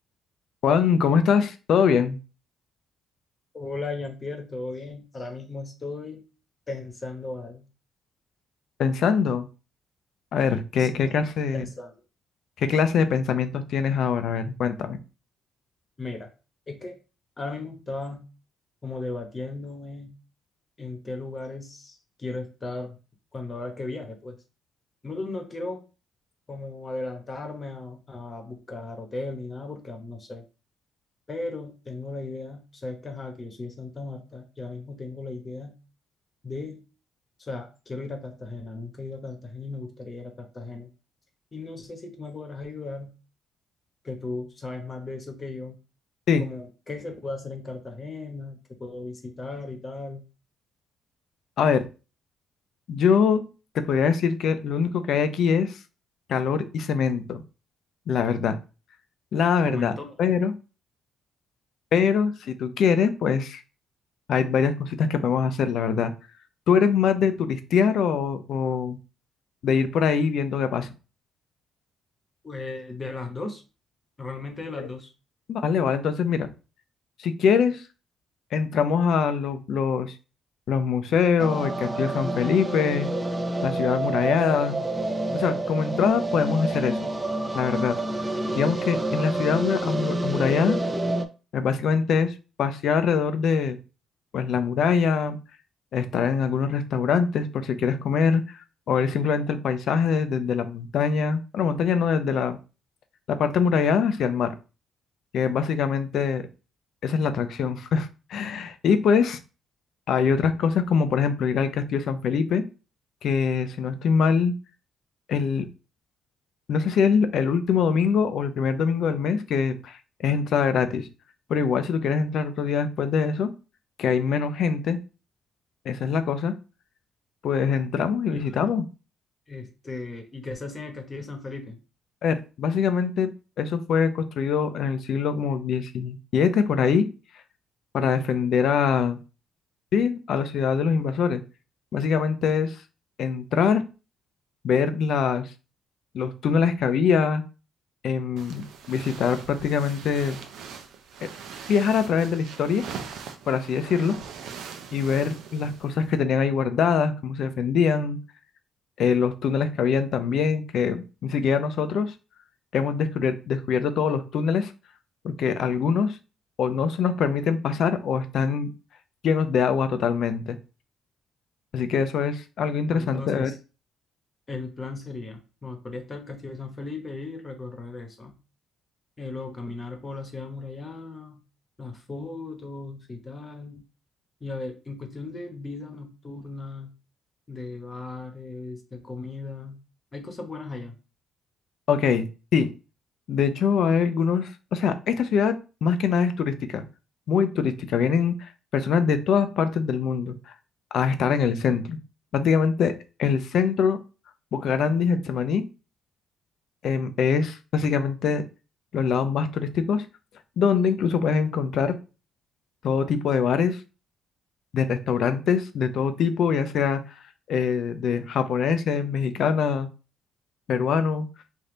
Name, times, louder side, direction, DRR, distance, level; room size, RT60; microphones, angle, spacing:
voice 1, 0.6-2.2 8.8-9.5 10.3-11.7 12.6-15.0 46.3-46.5 51.6-51.9 52.9-53.5 53.7-55.8 56.3-57.4 58.1-58.6 59.3-60.5 61.9-63.6 64.3-66.1 66.7-69.0 69.6-70.9 74.8-74.9 75.5-76.5 77.2-77.8 78.5-80.2 80.7-83.1 83.6-84.8 85.3-87.1 87.5-88.0 88.6-90.8 91.5-93.8 94.3-95.4 95.9-98.6 98.9-102.6 103.3-104.5 105.3-106.5 107.0-109.4 110.1-112.6 113.2-114.5 115.3-115.7 116.7-121.1 121.5-123.5 124.0-125.0 125.9-126.5 127.4-128.8 132.2-133.3 133.6-137.1 137.9-139.2 139.9-141.4 141.9-142.8 143.2-143.8 144.6-145.5 146.1-147.4 148.0-150.4 151.7-152.9 153.5-154.2 154.9-158.2 159.0-162.1 162.7-164.7 165.2-166.2 166.6-168.7 169.2-170.6 171.7-173.5 191.9-192.7 193.3-195.5 195.8-196.8 197.3-200.3 200.9-202.0 202.3-202.9 203.2-204.0 204.5-205.7 206.8-208.4 208.9-210.1 210.6-212.0 212.8-213.8 214.7-217.0 217.5-219.9 220.7-221.3, left 6 dB, 70° left, 10 dB, 0.5 m, -23 dB
voice 2, 3.5-6.3 6.7-7.7 10.8-11.1 11.5-11.9 16.0-16.3 16.7-17.0 17.4-18.2 18.8-20.1 20.8-23.0 23.3-24.4 25.0-25.8 26.5-30.4 31.3-35.8 36.4-36.8 37.4-40.9 41.5-43.1 44.0-45.8 46.4-50.2 59.7-60.1 72.4-73.6 74.2-75.1 128.3-128.6 129.5-131.8 172.9-173.5 174.5-178.4 179.2-181.4 181.8-183.8 184.4-186.9 187.5-189.8 190.1-190.9, left 3 dB, 30° left, 4 dB, 1.0 m, -36 dB
sound 1, 81.4-91.2, right 2 dB, 20° right, 0.5 m, -28 dB
sound 2, 148.4-156.2, right 6 dB, 80° right, 0.6 m, -41 dB
3.3 x 2.7 x 3.8 m, 0.33 s
cardioid pair, 90°, 0 cm